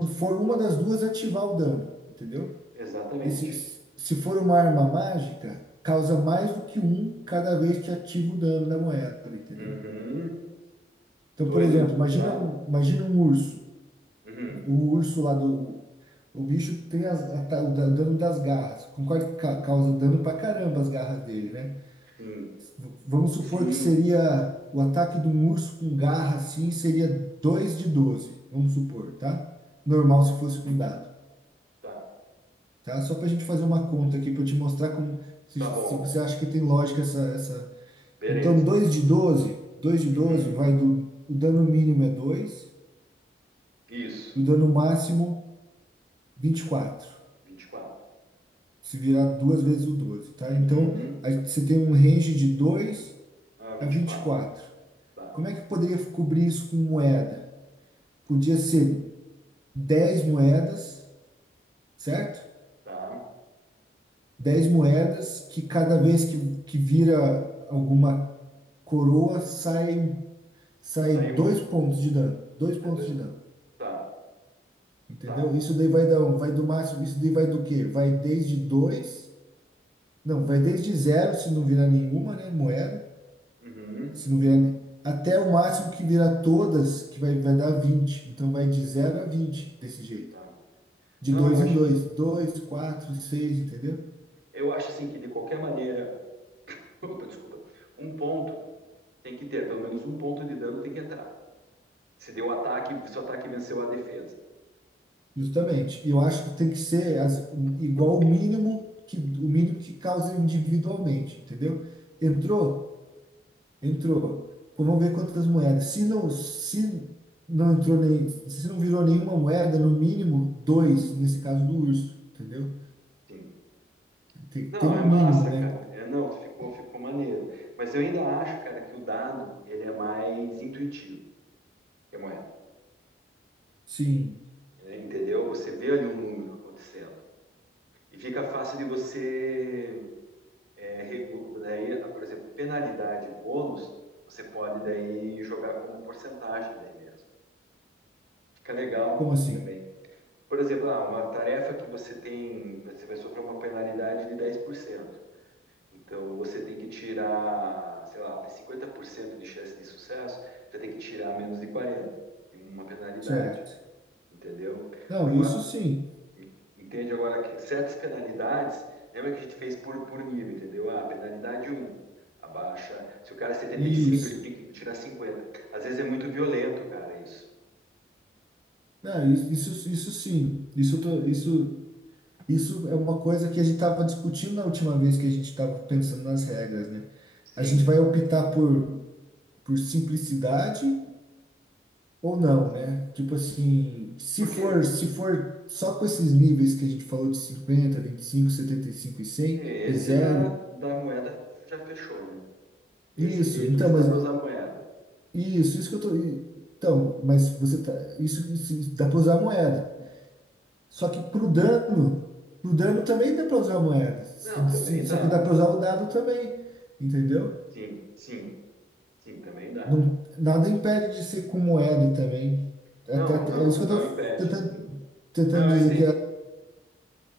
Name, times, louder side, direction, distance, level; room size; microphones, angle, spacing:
voice 1, 0.0-1.9 2.2-2.6 3.2-3.6 4.0-9.8 11.4-13.6 14.7-15.8 16.3-21.8 22.8-29.5 29.9-31.1 32.9-37.7 38.3-42.6 44.4-45.4 46.4-47.2 48.8-53.1 53.8-54.5 55.3-57.5 58.3-59.1 59.8-61.0 62.0-62.4 64.4-68.3 68.9-70.2 70.8-73.4 75.1-79.3 80.2-83.0 84.3-90.3 91.2-94.1 105.4-111.9 112.2-112.8 113.8-114.5 114.8-117.1 117.5-122.8 124.5-125.7 133.9-134.4 149.2-149.7 163.3-163.6 165.1-166.1 173.8-174.3 179.0-181.8 182.5-189.0 189.7-191.1 192.2-200.6 203.2-204.2 205.3-206.4 206.8-210.1 210.9-212.3 212.6-216.7 217.0-217.6 219.9-222.7 223.1-224.1 224.4-225.0 225.3-226.1, right 1 dB, 25° right, 0.7 m, -24 dB
voice 2, 2.8-3.6 9.5-10.4 11.4-12.5 14.2-14.6 22.2-22.5 23.4-23.9 31.8-32.0 35.6-36.1 38.2-38.6 40.1-40.6 43.9-44.3 47.4-47.9 50.4-51.1 53.6-54.2 55.2-55.4 62.9-63.2 71.1-71.6 72.8-73.1 73.8-74.0 75.3-75.5 83.6-84.2 90.3-90.5 91.3-91.8 94.5-96.1 96.7-96.8 97.0-98.6 99.2-101.3 102.2-104.3 123.3-123.5 124.7-131.2 132.1-132.5 134.8-137.2 138.1-140.1 140.8-143.9 144.3-147.1 148.6-149.2 149.5-149.8 150.5-155.1 155.9-162.1 162.5-163.5 164.4-165.5 166.3-166.5 166.8-168.8 169.1-171.9 172.4-177.4 187.5-187.8 194.4-194.8 199.6-201.4 201.7-202.4 203.2-204.8 214.4-215.3 217.8-218.5 219.3-219.9 223.1-224.4 224.7-224.9 225.5-226.1, right 1 dB, 60° right, 3.3 m, -32 dB
21.5 x 11.0 x 5.0 m
head